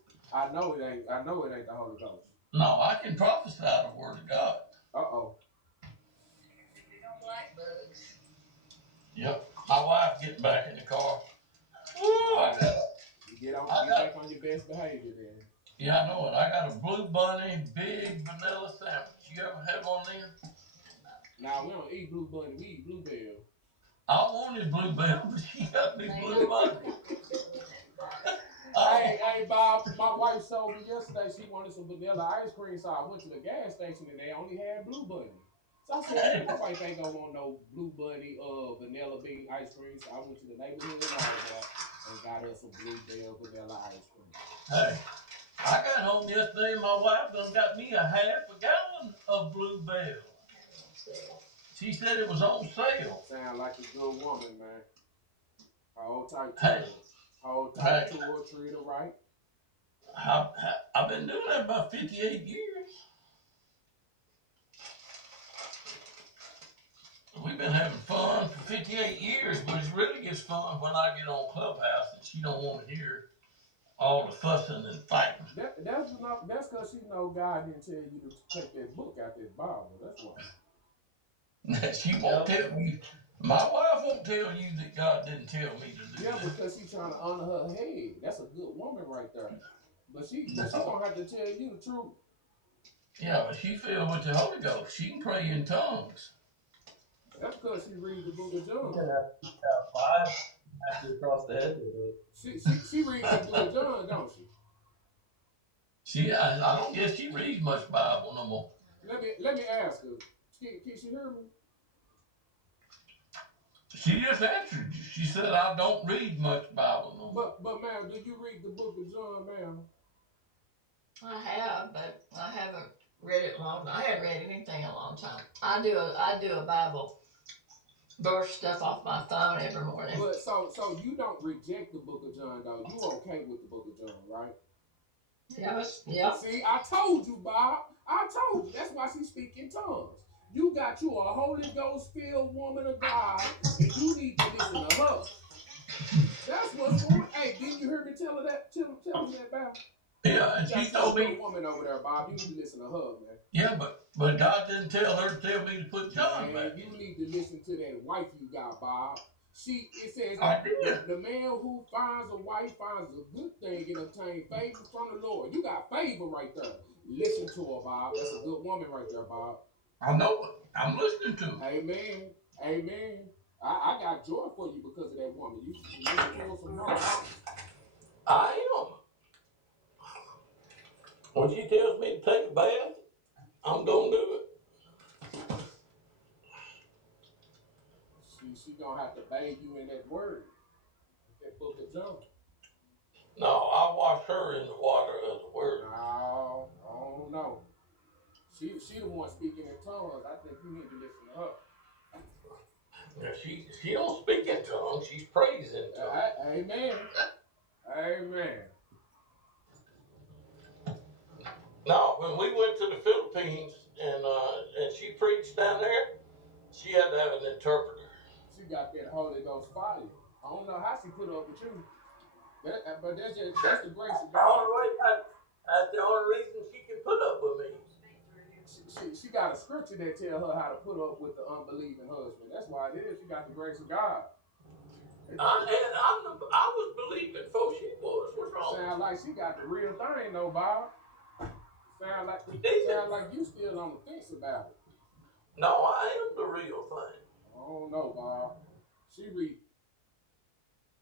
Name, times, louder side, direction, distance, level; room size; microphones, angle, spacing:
voice 1, 0.3-2.2 4.9-5.3 12.2-12.6 13.3-15.4 21.4-23.4 26.3-27.4 28.0-35.4 35.9-41.7 42.0-44.3 53.3-54.8 56.0-56.9 57.4-59.1 75.5-80.5 86.1-89.6 90.1-92.1 97.4-99.2 102.4-104.4 109.0-110.2 110.6-111.5 117.3-119.9 130.1-134.5 136.3-145.2 146.5-149.8 150.6-153.4 156.2-159.2 159.5-169.6 171.6-172.3 172.6-173.3 173.6-177.0 188.2-190.5 191.4-192.3 195.8-197.7 198.5-202.3 205.9-207.1 207.8-208.7 218.5-224.7 228.7-234.3 235.3-235.4 238.6-242.5 242.8-244.7 247.4-248.5 249.1-249.6, right 1 dB, 5° left, 0.6 m, -35 dB
voice 2, 2.5-4.6 7.0-8.1 9.1-9.4 9.6-11.2 11.7-12.8 13.7-14.1 15.8-19.0 19.3-20.3 21.0-21.2 24.1-26.7 27.3-28.4 28.7-28.9 36.2-36.4 40.8-42.2 42.9-43.0 44.3-50.2 50.7-51.3 51.7-53.2 56.6-56.9 57.8-58.0 60.1-63.0 64.8-66.6 67.3-73.2 74.0-75.3 78.5-78.6 80.4-80.5 81.6-83.1 83.4-86.5 90.5-90.9 93.2-96.3 100.3-100.4 100.9-101.0 102.6-102.9 103.2-103.6 106.1-108.6 113.9-117.5 121.2-122.9 123.2-127.1 128.2-130.2 135.5-136.3 143.0-143.1 143.4-143.5 143.9-144.0 144.6-144.7 145.7-146.5 146.9-147.2 150.2-151.3 153.5-153.9 154.1-157.0 160.4-161.0 167.2-167.4 168.1-168.4 170.0-170.5 170.7-171.6 175.8-177.3 178.3-178.9 180.0-180.2 181.3-182.9 183.6-184.4 185.4-185.7 186.5-186.8 193.4-195.8 202.9-206.1 207.1-207.2 210.8-210.9 211.3-216.0 216.7-218.2 223.5-223.8 224.1-225.2 225.6-226.6 226.9-227.8 228.3-228.4 235.0-235.1 235.4-238.8 242.6-243.0 245.6-247.2, right 2 dB, 45° right, 0.7 m, -29 dB
voice 3, 82.2-82.8 98.9-99.2 99.6-100.3 100.7-102.1, right 2 dB, 90° right, 1.3 m, -30 dB
2.9 x 2.0 x 2.2 m
omnidirectional pair, 1.6 m